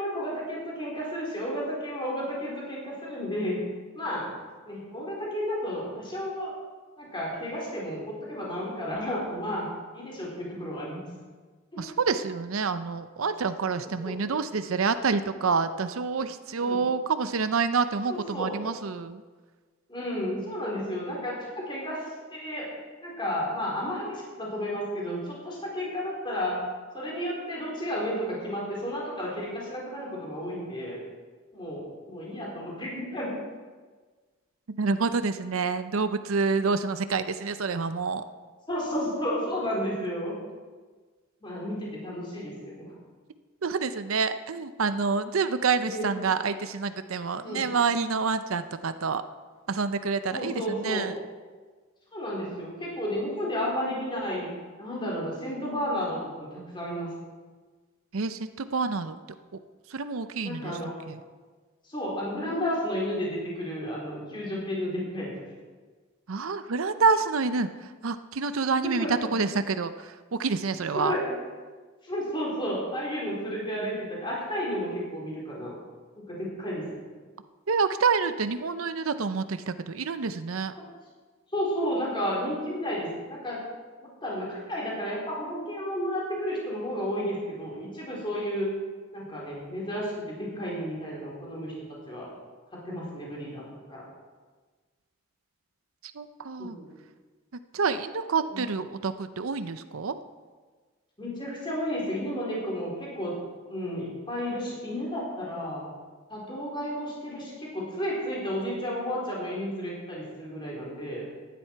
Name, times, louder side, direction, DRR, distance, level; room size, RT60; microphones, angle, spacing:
voice 1, 0.0-3.6 3.9-4.3 4.7-6.5 7.0-9.7 9.9-11.1 11.7-11.9 14.0-14.1 16.6-16.8 18.1-18.6 19.9-22.7 23.0-26.6 26.9-31.0 31.5-33.3 38.7-40.3 41.4-42.9 45.8-46.0 47.4-47.6 50.3-51.1 52.1-54.5 54.8-57.1 60.4-61.0 61.8-65.5 68.8-69.4 70.9-71.3 72.0-75.7 76.2-77.0 81.5-83.7 84.2-88.7 89.1-92.3 92.7-94.0 96.6-96.9 98.5-98.6 101.2-103.3 103.7-105.9 106.3-111.2, equal, 25° left, -4 dB, 4.0 m, -32 dB
voice 2, 11.8-19.2 34.7-38.2 43.6-49.2 49.7-51.1 58.1-59.2 59.9-60.8 61.1-61.2 66.3-71.2 77.7-80.7 96.1-96.8 97.7-100.1, right 4 dB, 70° right, 11 dB, 0.6 m, -28 dB
15.5 x 11.0 x 4.6 m, 1.4 s
head